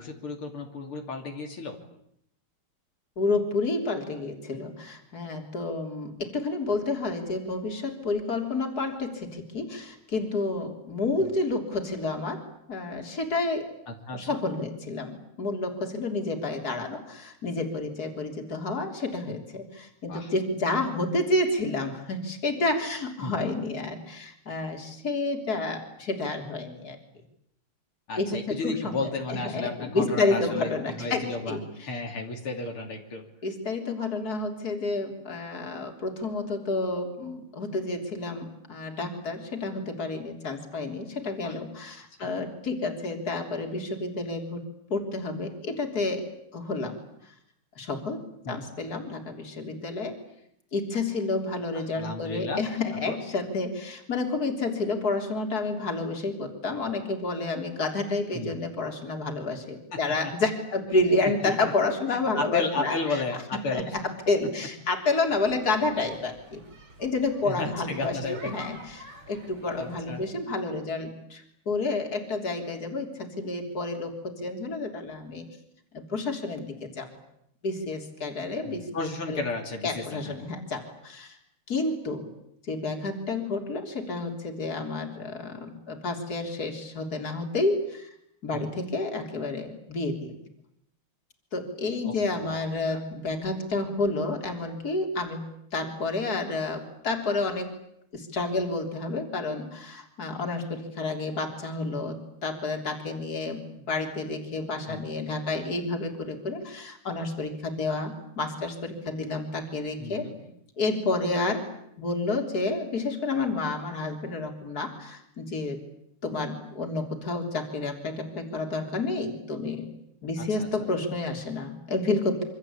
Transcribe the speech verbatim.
ভবিষ্যৎ পরিকল্পনা পুরোপুরি পাল্টে গিয়েছিল? পুরোপুরিই পাল্টে গিয়েছিল। হ্যাঁ, তো উম একটুখানি বলতে হয় যে ভবিষ্যৎ পরিকল্পনা পাল্টেছে ঠিকই। কিন্তু মূল যে লক্ষ্য ছিল আমার আ সেটায় আচ্ছা, আচ্ছা। সফল হয়েছিলাম। মূল লক্ষ্য ছিল নিজের পায়ে দাঁড়ানো, নিজের পরিচয়ে পরিচিত হওয়া সেটা হয়েছে। কিন্তু বাহ! যে যা হতে চেয়েছিলাম সেটা হু, হু। হয়নি আর। আ সেটা সেটা আর হয়নি আরকি। এই আচ্ছা, হচ্ছে একটু যদি খুব একটু সংক্ষেপ বলতেন মানে আসলে হ্যাঁ, আপনার ঘটনাটা বিস্তারিত আসলে কি ঘটনাটা হয়েছিল বা কি? হ্যাঁ, হ্যাঁ, বিস্তারিত ঘটনাটা একটু। বিস্তারিত ঘটনা হচ্ছে যে আ প্রথমত তো উম হতে চেয়েছিলাম আ ডাক্তার। সেটা হতে পারিনি, চান্স পাইনি। সেটা গেল। বাহ! আচ্ছা। আ ঠিক আছে, তারপরে বিশ্ববিদ্যালয়ে ভর্ত পড়তে হবে। এটাতে হলাম সফল। হুম। চান্স পেলাম ঢাকা বিশ্ববিদ্যালয়ে। ইচ্ছা ছিল ভালো বাহ! রেজাল্ট করে আলহামদুলিল্লাহ। তারপর? একসাথে মানে খুব ইচ্ছা ছিল। পড়াশোনাটা আমি ভালোবেসেই করতাম। অনেকে বলে আমি গাধা টাইপ হুম। এইজন্য পড়াশোনা ভালোবাসি। যারা যারা ব্রিলিয়ান্ট তারা পড়াশোনা আতেল, ভালোবাসে না। আতেল বলে, আতেল। আতেল, আতেলও না বলে গাধা টাইপ আরকি। এইজন্য পড়া আচ্ছা, গাধা ভালোবাসি। টাইপের। হ্যাঁ, একটু পড়া আচ্ছা। ভালোবেসে ভালো রেজাল্ট করে একটা জায়গায় যাবো। ইচ্ছা ছিল এরপরে লক্ষ্য চেঞ্জ হলো যে তাহলে আমি আ প্রশাসনের দিকে যাবো। বিসিএস ক্যাডারে হুম, বিসিএস প্রশাসন ক্যাডার আছে ক্যা বিসিএস এর, হ্যাঁ। প্রশাসনে হ্যাঁ, যাবো। কিন্তু যে ব্যাঘাতটা ঘটলো সেটা হচ্ছে যে আমার আ ফার্স্ট ইয়ার শেষ হতে না হতেই বাড়ি হুম। থেকে একেবারে বিয়ে দিয়ে দিল। তো এই যে ওহহো! আমার আ আচ্ছা। ব্যাঘাতটা হলো এমনকি আমি তারপরে আর আ তারপরে অনেক স্ট্রাগল বলতে হবে। কারণ আ অনার্স পরীক্ষার আগে বাচ্চা হলো। তারপরে তাকে নিয়ে বাড়িতে রেখে বাসা হুম। নিয়ে ঢাকায় এইভাবে করে, করে অনার্স পরীক্ষা দেওয়া, মাস্টার্স পরীক্ষা দিলাম তাকে হু, রেখে। হু। এরপরে আর বলল যে বিশেষ করে আমার মা, আমার হাসব্যান্ড ওরকম না যে, "তোমার অন্য কোথাও চাকরির এপ্লাই-ট্যাপ্লাই করা দরকার নেই। তুমি আচ্ছা, বিসিএস তো আচ্ছা। প্রশ্নই আসে না।" এ ফিল করতে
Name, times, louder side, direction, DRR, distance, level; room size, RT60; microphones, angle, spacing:
voice 1, 0.0-1.8 11.2-11.3 13.9-14.4 20.1-20.3 23.2-23.4 28.1-33.2 41.4-41.6 42.2-42.3 48.5-48.6 51.7-52.6 53.1-53.2 58.3-58.5 59.9-60.2 62.1-64.0 67.4-68.7 69.7-70.2 78.6-80.4 88.5-88.7 92.0-93.0 104.9-105.0 110.0-110.4 120.4-120.9, left 3 dB, 80° left, 3 dB, 3.9 m, -33 dB
voice 2, 3.2-13.7 14.1-27.0 28.2-28.9 29.3-31.9 33.4-46.3 46.5-47.3 47.8-50.2 50.7-63.4 63.7-66.6 67.0-75.5 75.9-77.1 77.6-78.9 79.3-79.4 79.8-81.4 81.7-82.3 82.6-88.1 88.4-90.5 91.5-97.7 98.1-110.3 110.8-111.7 112.0-115.8 116.2-119.9 120.2-122.4, left 3 dB, 45° left, 3 dB, 4.0 m, -30 dB
sound 1, 65.3-70.3, equal, 75° right, 6.3 m, -49 dB
27.0 x 25.0 x 8.6 m, 0.74 s
omnidirectional pair, 2.4 m